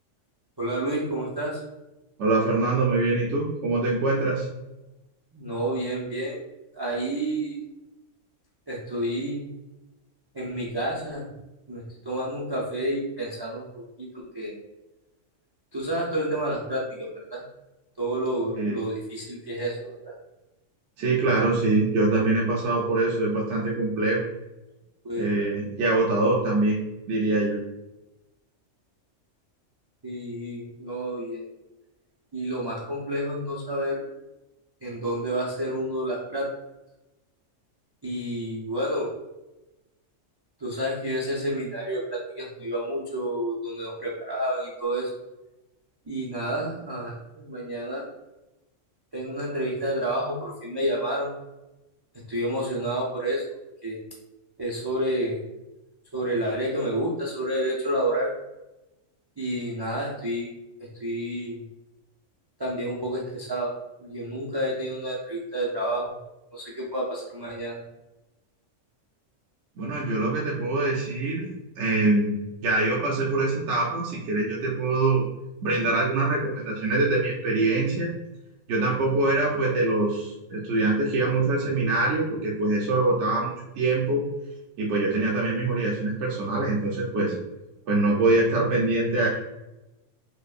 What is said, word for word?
Hola Luis, ¿cómo estás? Hola Fernando, muy bien. ¿Y tú? ¿Cómo te encuentras? No, bien, bien. Ahí estoy en mi casa, me estoy tomando un café y pensando un poquito que tú sabes todo el tema de las prácticas, ¿verdad? Todo lo, lo Eh, difícil que es eso, ¿verdad? sí, claro, sí. Yo también he pasado por eso. Es bastante complejo Pues, eh, y agotador también, diría yo. y, no, y, y lo más complejo es no saber en dónde va a ser uno de las prácticas. Y bueno, tú sabes que yo ese seminario de prácticas no iba mucho, donde nos preparaban y todo eso. Y nada, ah, mañana tengo una entrevista de trabajo, por fin me llamaron. Estoy emocionado por eso, porque es sobre, sobre el área que me gusta, sobre derecho laboral. Y nada, estoy, estoy también un poco estresado. Yo nunca he tenido una entrevista de trabajo. No sé qué pueda pasar mañana. Bueno, yo lo que te puedo decir, eh, ya yo pasé por esa etapa. Si quieres, yo te puedo brindar algunas recomendaciones desde mi experiencia. Yo tampoco era pues de los estudiantes que iban mucho al seminario porque pues eso agotaba mucho tiempo y pues yo tenía también mis obligaciones personales, entonces pues, pues no podía estar pendiente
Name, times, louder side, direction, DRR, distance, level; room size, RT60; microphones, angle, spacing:
voice 1, 0.6-1.6 5.3-6.4 6.7-7.6 8.7-9.5 10.3-11.3 11.7-14.6 15.7-17.4 18.0-20.1 25.0-25.3 30.0-31.5 32.3-34.0 34.8-36.5 38.0-39.1 40.6-45.1 46.1-48.0 49.1-51.3 52.3-53.4 53.8-54.0 54.6-55.4 56.1-58.3 59.4-60.5 61.0-61.6 62.6-63.7 64.0-66.2 66.5-67.8, right 1 dB, 35° right, -4 dB, 0.4 m, -29 dB
voice 2, 2.2-4.5 18.5-18.7 21.0-24.2 25.2-26.8 27.1-27.6 69.8-75.2 75.6-78.1 78.7-84.2 84.8-87.3 87.9-89.3, right 2 dB, 70° right, -3 dB, 0.9 m, -24 dB
5.0 x 2.1 x 2.4 m, 0.99 s
omnidirectional pair, 1.3 m